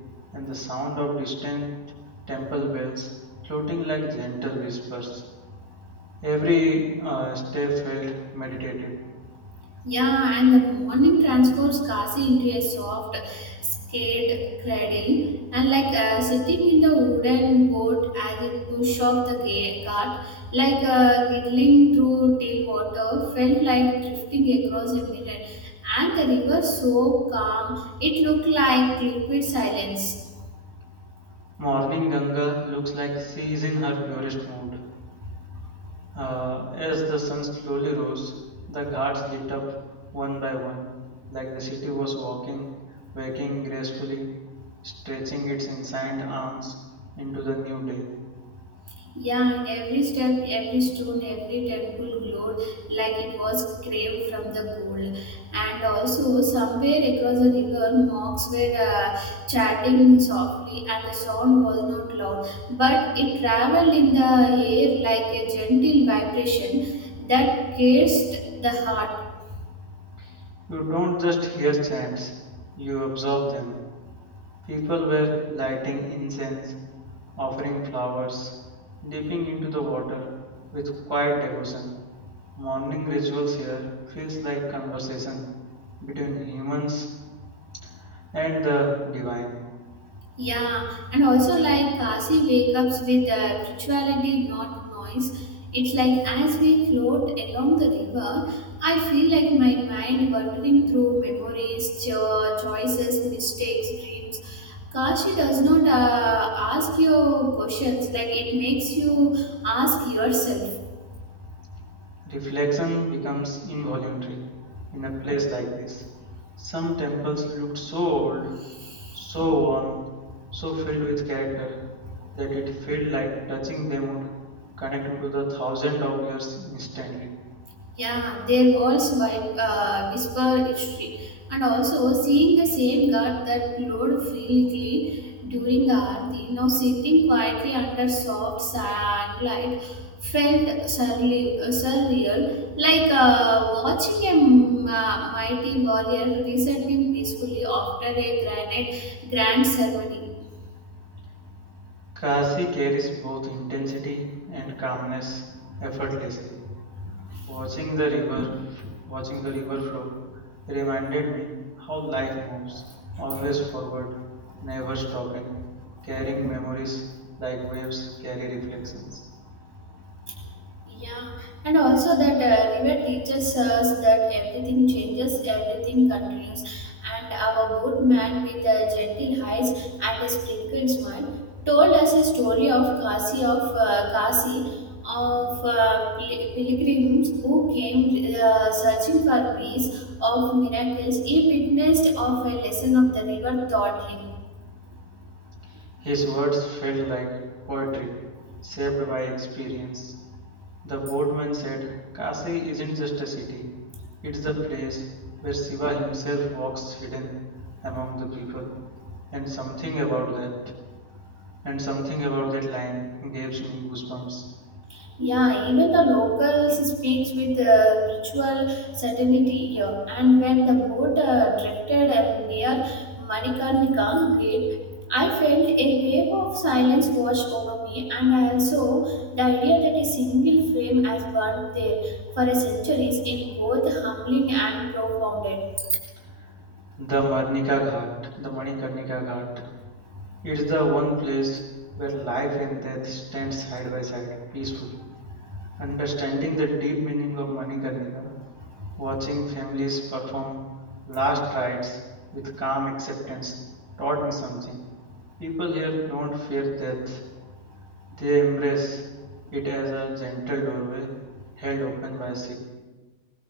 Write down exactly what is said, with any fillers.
and the sound of distant temple bells floating like gentle whispers. Every uh, step felt meditative. Yeah, and the morning transports Kasi into a soft, skate cradle, and like uh, sitting in the wooden boat as it pushed off the ga- ghat, like uh, giggling through still water, felt like drifting across a mirror. And the river so calm, it looked like liquid silence. Morning Ganga looks like she is in her purest mood. Uh, as the sun slowly rose, the ghats lit up one by one, like the city was walking, waking gracefully, stretching its ancient arms into the new day. Yeah, every step, every stone, every temple glowed like it was carved from the gold. And also, somewhere across the river, monks were uh, chatting softly, and the sound was not loud, but it traveled in the air like a gentle vibration that pierced the heart. You don't just hear chants, you absorb them. People were lighting incense, offering flowers, dipping into the water with quiet devotion. Morning rituals here feels like conversation between humans and the divine. Yeah, and also like Kasi wake ups with uh, spirituality, not noise. It's like as we float along the river, I feel like my mind wandering through memories, cho- choices, mistakes, dreams. Kashi does not uh, ask you questions, like it makes you ask yourself. Reflection becomes involuntary in a place like this. Some temples looked so old, so worn, so filled with character that it felt like touching them would connect me to the thousand of years instantly. Yeah, their walls wipe, uh, whisper history. And also seeing the same God that glowed freely during the Aarti, now sitting quietly under soft sunlight, felt surreal, uh, surreal like uh, watching a m- uh, mighty warrior resetting peacefully after a granite grand ceremony. Kasi carries both intensity and calmness effortlessly. Watching the river, watching the river flow reminded me how life moves, always forward, never stopping, carrying memories like waves carry reflections. Yeah, and also that uh, river teaches us that everything changes, everything continues, and our good man with uh, gentle eyes and a sprinkled smile told us a story of Kasi of uh, Kasi of uh, pil- pilgrims who came uh, searching for peace, of miracles he witnessed, of a lesson of the river taught him. His words felt like poetry, shaped by experience. The boatman said, Kasi isn't just a city, it's the place where Shiva himself walks hidden among the people. And something about that, and something about that line gives me goosebumps. Yeah, even the locals speaks with uh, ritual certainty here. And when the boat uh, drifted uh, near Manikarnika Gate, I felt a wave of silence wash over me, and I also the idea that a single frame has burned there for a centuries in both humbling and profounded. The Marnika Ghat, the Manikarnika Ghat. It's the one place where life and death stand side by side, peacefully. Understanding the deep meaning of Manikarnika, watching families perform last rites with calm acceptance taught me something. People here don't fear death, they embrace it as a gentle doorway held open by Shiva.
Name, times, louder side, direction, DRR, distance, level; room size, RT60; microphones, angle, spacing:
voice 1, 0.3-1.7 2.3-3.1 3.4-5.2 6.2-8.9 31.6-34.8 36.1-38.3 38.7-39.8 40.1-40.9 41.3-42.7 43.1-44.3 44.8-46.7 47.2-48.1 70.2-70.3 70.7-72.3 72.8-73.7 74.7-76.7 77.4-78.5 79.0-80.3 80.7-81.9 82.6-85.5 86.0-87.1 87.8-89.6 112.3-114.4 114.9-116.0 116.6-118.6 119.1-120.0 120.5-121.8 122.4-124.3 124.8-127.3 152.2-155.4 155.8-156.6 157.5-160.1 160.7-161.5 161.8-162.8 163.2-164.2 164.6-165.6 166.0-167.0 167.4-169.3 196.0-197.4 197.7-198.1 198.6-200.1 200.8-203.7 204.2-205.0 205.4-207.3 207.8-208.7 209.3-210.7 211.6-214.4 237.0-239.7 240.4-241.6 242.0-245.0 245.8-248.3 249.0-250.6 251.1-252.0 252.3-253.6 254.0-254.8 255.4-257.2 258.1-259.0 259.5-261.1 261.6-262.5, right 1 dB, 70° right, -2 dB, 7.8 m, -28 dB
voice 2, 9.8-13.5 13.9-14.4 14.6-15.2 15.5-25.6 25.8-30.1 49.1-66.9 67.2-68.2 68.6-69.1 90.4-90.8 91.1-93.6 93.9-95.3 95.7-110.7 128.0-135.0 135.4-140.0 140.2-142.5 142.8-150.2 163.4-163.5 170.9-171.3 171.6-181.3 181.7-184.7 185.0-194.2 215.2-224.6 225.1-229.1 229.3-235.6, equal, 15° right, -2 dB, 3.4 m, -22 dB
21.5 x 20.5 x 7.6 m, 1.2 s
omnidirectional pair, 1.7 m